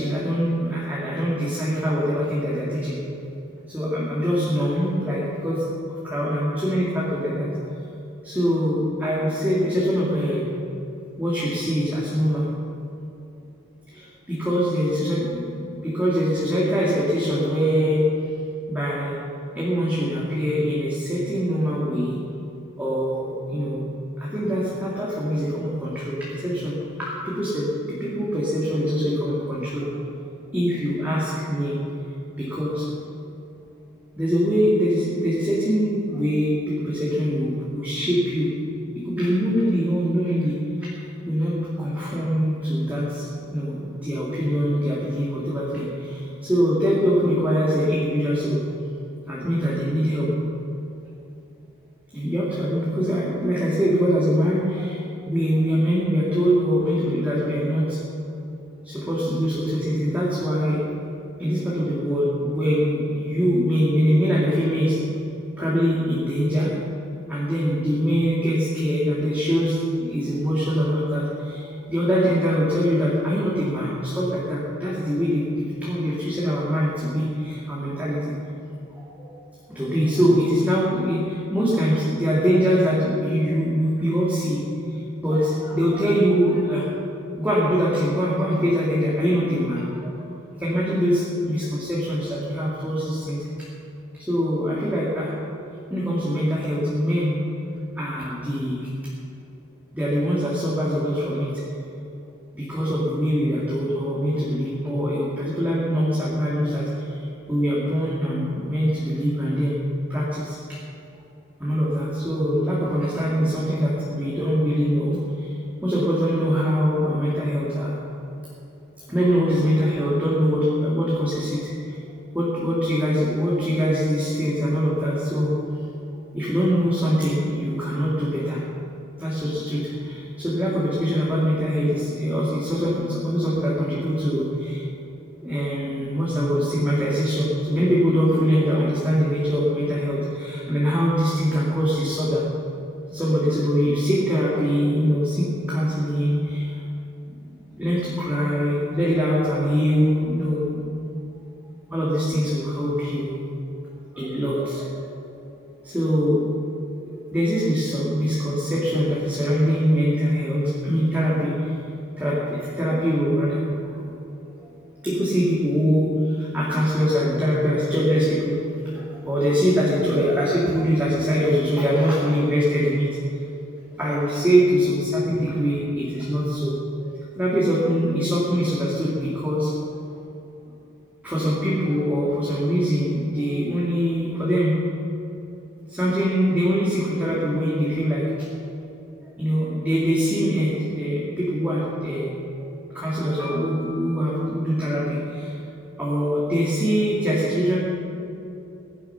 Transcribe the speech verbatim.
I don't I, I I don't decipher whatever thing that they're teaching. So I'm, I'm just numb, like because of crowd and so many factors like that. So I would say perception of uh, what you see is as normal because there's a social, because there's a societal expectation whereby everyone should appear in a certain normal way, or you know, I think that's that, that for me is a form of control. Perception, people say people perception is also a form of control. If you ask me, because there's a way, there's, there's a certain way people perception will, will shape you. It could be knowingly or unknowingly. You not conform to that, you know, their opinion, their belief, whatever thing. So therapy often requires an individual to admit that they need help. You have to admit because I, like I said, because as a man, we, we are meant, we are told or meant to believe that we are not supposed to do certain things. That's why in this part of the world, when you, mean, when the male and the female is probably in danger, and then the male gets scared and then shows his emotions and all that, the other gender will tell you that I'm not a man, stuff like that. That's the way they, they've turned, they've twisted our mind to be, our mentality to be. So it is now, it, most times there are dangers that you, you, you won't see, but they'll tell you, uh, go and do that thing, go and, go and face that danger, are you not a man? You can imagine those misconceptions that we have towards these things. So I feel like uh, when it comes to mental health, men are the they are the ones that suffer the most from it because of the way we are told or meant to believe, or a particular norms and values that we were born and meant to believe and then practice and all of that. So lack of understanding is something that we don't really know. Most of us don't know how our mental health are. Maybe know what is mental health, don't know what what causes it, what what triggers what triggers these things and all of that. So if you don't know something, you cannot do better. That's just the truth. So the lack of education about mental health is uh, also, it's also, it's also something that contributes to um, what's the word, stigmatization. So many people don't fully understand the nature of mental health and then how this thing can cause disorder. Somebody to you seek therapy, you know, seek counseling, learn to cry, let it out and heal, you know, all of these things will help you a lot. So there's this mis- misconception that is surrounding mental health, I mean therapy, therapy, therapy will rather. People see people who are counselors and therapists as jobless people, or they see it as a job, as people do it as a side hustle, so they are not fully invested in it. I would say to some certain degree it is not so. Therapy is often, is often misunderstood because for some people or for some reason, they only, for them, something they only seek therapy when they feel like, you know, they, they see uh, the people who are the counselors or who, who, have, who do therapy, or they see their situation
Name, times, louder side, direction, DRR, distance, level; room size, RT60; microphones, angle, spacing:
voice 1, 0.0-3.0 3.7-5.6 6.0-7.5 8.2-10.4 11.2-12.5 13.9-18.0 18.7-19.1 19.5-22.2 22.8-23.9 24.2-29.9 30.5-31.8 32.4-32.8 34.2-38.6 39.1-40.6 40.8-40.9 41.3-48.6 49.3-50.3 52.1-58.0 58.8-60.8 61.4-65.0 65.6-66.7 67.3-78.3 79.2-79.3 79.7-84.6 85.2-86.9 87.3-90.2 90.6-93.4 94.3-95.3 95.9-97.4 98.0-98.8 99.9-101.5 102.5-107.2 107.5-110.6 111.6-115.5 115.8-118.0 119.1-122.0 122.3-125.5 126.3-128.6 129.2-134.8 135.4-142.4 143.1-146.7 147.4-147.5 147.8-150.8 151.9-153.4 154.1-155.1 155.8-156.4 157.0-161.7 162.2-163.8 164.5-164.7 165.0-168.5 168.8-173.1 174.0-176.7 177.4-179.7 181.2-184.7 185.9-188.7 189.4-192.3 192.6-192.7 192.9-195.6 196.0-197.8, equal, 10° right, -8 dB, 2.5 m, -23 dB
17.5 x 11.5 x 5.9 m, 2.8 s
head